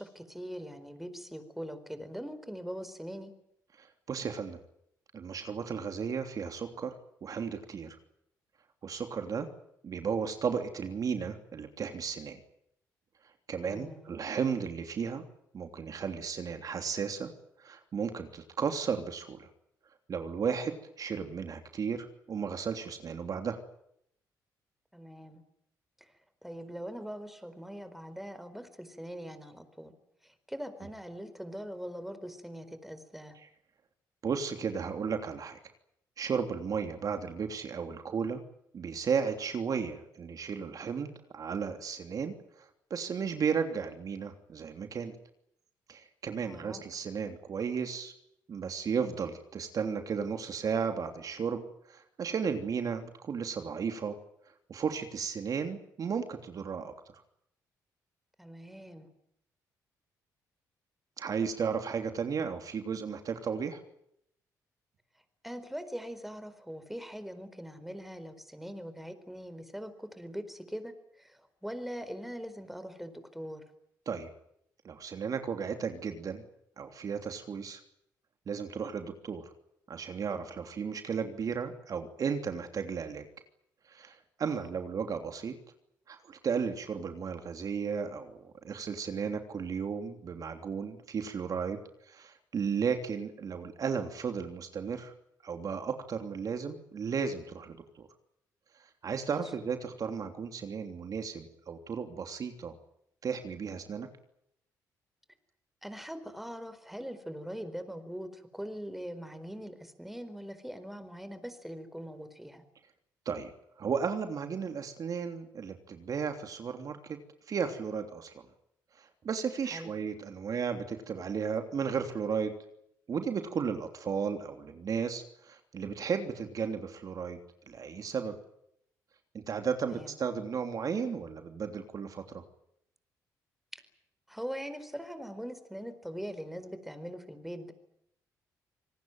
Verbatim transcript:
باشرب كتير يعني بيبسي وكولا وكده، ده ممكن يبوظ سناني؟ بص يا فندم، المشروبات الغازية فيها سكر وحمض كتير، والسكر ده بيبوظ طبقة المينا اللي بتحمي السنان. كمان إمم، الحمض اللي فيها ممكن يخلي السنان حساسة، ممكن تتكسر بسهولة لو الواحد شرب منها كتير وما غسلش سنانه بعدها. تمام. طيب لو أنا بقى باشرب مَيّة بعدها أو باغسل سناني يعني على طول، كده أبقى أنا قللت الضرر والّا برضه سناني هتتأذى؟ بص كده هقولك على حاجة، شرب المية بعد البيبسي أو الكولا بيساعد شوية إن يشيلوا الحمض على السنان، بس مش بيرجع المينا زي ما كانت. كمان غسل أها، السنان كويس، بس يفضل تستنى كده نص ساعة بعد الشرب عشان المينا بتكون لسه ضعيفة، وفرشة السنان ممكن تضرها أكتر. تمام. عايز تعرف حاجة تانية أو في جزء محتاج توضيح؟ أنا دلوقتي عايزة أعرف هو في حاجة ممكن أعملها لو سناني وجعتني بسبب كتر البيبسي كده، والّا إن أنا لازم بقى أروح للدكتور؟ طيب، لو سنانك وجعتك جدا أو فيها تسويس لازم تروح للدكتور عشان يعرف لو في مشكلة كبيرة أو أنت محتاج لعلاج. أما آه، لو الوجع بسيط، حاول تقلل شرب المياه الغازية أو اغسل سنانك كل يوم بمعجون فيه فلورايد. لكن لو الألم فضل مستمر أو بقى أكتر من اللازم لازم تروح لدكتور. عايز تعرف ماشي. إزاي تختار معجون سنان مناسب أو طرق بسيطة تحمي بيها أسنانك؟ أنا حابة أعرف هل الفلورايد ده موجود في كل معاجين الأسنان والّا في أنواع معينة بس اللي بيكون موجود فيها؟ طيب، هو أغلب معاجين الأسنان اللي بتتباع في السوبر ماركت فيها فلورايد أصلا، بس في حلو. شوية أنواع بتكتب عليها من غير فلورايد، ودي بتكون للأطفال أو للناس اللي بتحب تتجنب الفلورايد لأي سبب. أنت عادة تمام. بتستخدم نوع معين ولا بتبدل كل فترة؟ هو يعني بصراحة معجون السنان الطبيعي اللي الناس بتعمله في البيت ده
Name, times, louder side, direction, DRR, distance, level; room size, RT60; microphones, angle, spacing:
voice 1, 0.0-3.3 13.5-14.2 24.9-25.4 26.0-26.1 26.4-29.9 30.2-33.4 46.4-46.8 58.4-59.1 65.4-73.6 84.5-84.7 99.3-99.4 105.8-112.6 119.7-119.9 129.8-130.2 133.7-133.8 134.3-137.7, equal, 5° right, 11 dB, 4.6 m, -42 dB
voice 2, 3.8-4.6 5.1-6.9 7.2-8.0 8.8-9.5 9.8-12.4 13.5-15.2 15.5-17.3 17.6-19.5 20.1-23.6 34.2-35.6 36.2-38.4 38.7-45.1 45.9-48.1 48.5-54.2 54.7-56.9 61.2-63.8 74.1-74.3 74.8-76.4 76.8-77.8 78.5-79.5 79.9-83.3 83.9-85.5 86.1-91.8 92.1-95.1 95.4-98.1 99.0-102.7 103.2-104.1 113.2-113.5 113.8-117.2 117.5-118.4 119.0-122.5 123.1-127.4 127.7-128.3 129.3-132.4, right 6 dB, 55° right, 6 dB, 3.1 m, -34 dB
27.0 x 19.0 x 9.3 m, 0.74 s
cardioid pair, 75°, 7 cm